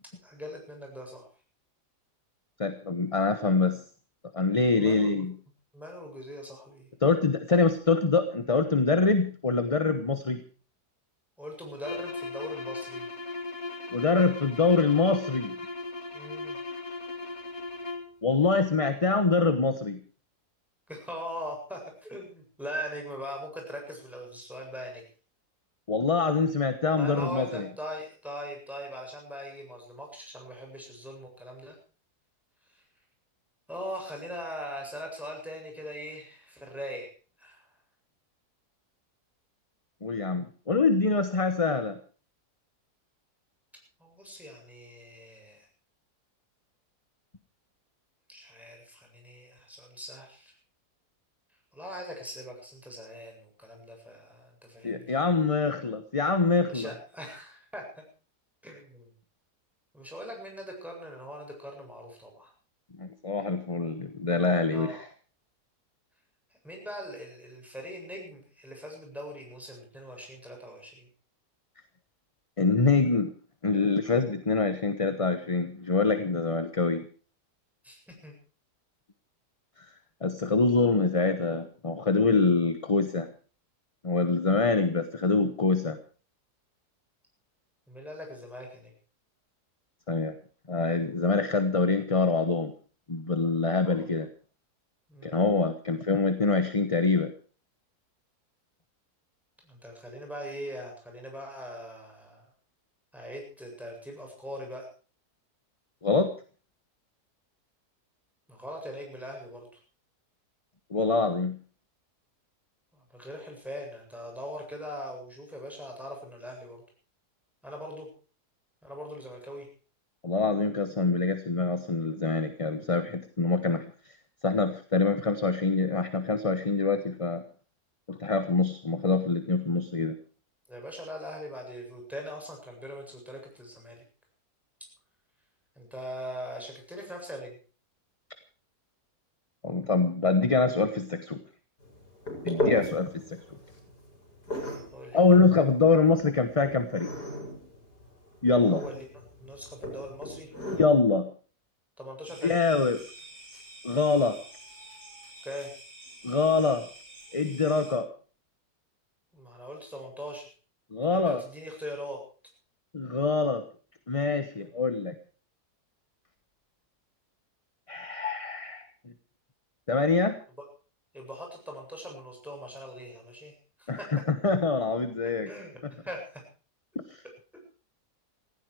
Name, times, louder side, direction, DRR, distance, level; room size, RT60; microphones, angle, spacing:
voice 1, 0.1-1.3 4.8-5.3 5.7-6.9 11.4-13.2 16.1-16.6 20.9-25.0 27.0-31.8 32.7-32.8 33.7-37.1 37.4-37.7 44.0-45.7 48.3-50.5 51.7-55.1 56.6-57.8 58.6-59.1 59.9-62.5 64.7-65.1 66.6-71.1 77.8-78.3 87.9-88.9 93.8-94.1 95.1-95.4 99.6-102.5 103.1-104.9 108.5-109.7 112.9-116.8 117.6-118.1 118.8-119.7 128.4-128.6 130.7-134.0 135.8-137.6 142.5-142.8 144.9-145.2 148.7-149.1 149.4-150.5 152.0-152.6 155.4-155.7 159.3-160.5 161.1-162.2 164.5-164.7 171.1-174.1 175.5-176.4 177.5-177.6, equal, ahead, 0 dB, 7.9 m, -41 dB
voice 2, 2.6-3.8 4.3-5.3 7.0-10.4 13.9-15.5 18.2-20.0 25.9-27.7 40.0-42.0 54.8-56.9 63.0-65.0 72.6-73.3 73.6-77.1 80.2-83.3 84.0-86.0 90.1-90.4 90.7-92.7 93.1-94.3 95.2-97.3 106.0-106.3 110.9-111.6 120.2-123.8 124.4-127.4 128.1-130.2 139.6-141.4 142.4-143.4 145.1-147.1 148.4-148.8 150.7-151.3 152.4-153.0 153.8-154.4 156.2-156.8 157.3-158.1 160.9-161.4 162.9-163.6 164.1-165.1 167.9-168.9 169.9-170.4 173.9-175.5 177.1-177.2, left 4 dB, 25° left, 9 dB, 1.1 m, -25 dB
sound 1, 11.8-18.1, left 3 dB, 55° left, 3.0 m, -37 dB
sound 2, 141.8-150.9, left 1 dB, 75° left, 6.3 m, -37 dB
sound 3, 152.2-157.9, right 1 dB, 55° right, 8.4 m, -49 dB
18.5 x 16.0 x 4.9 m, 0.39 s
omnidirectional pair, 1.7 m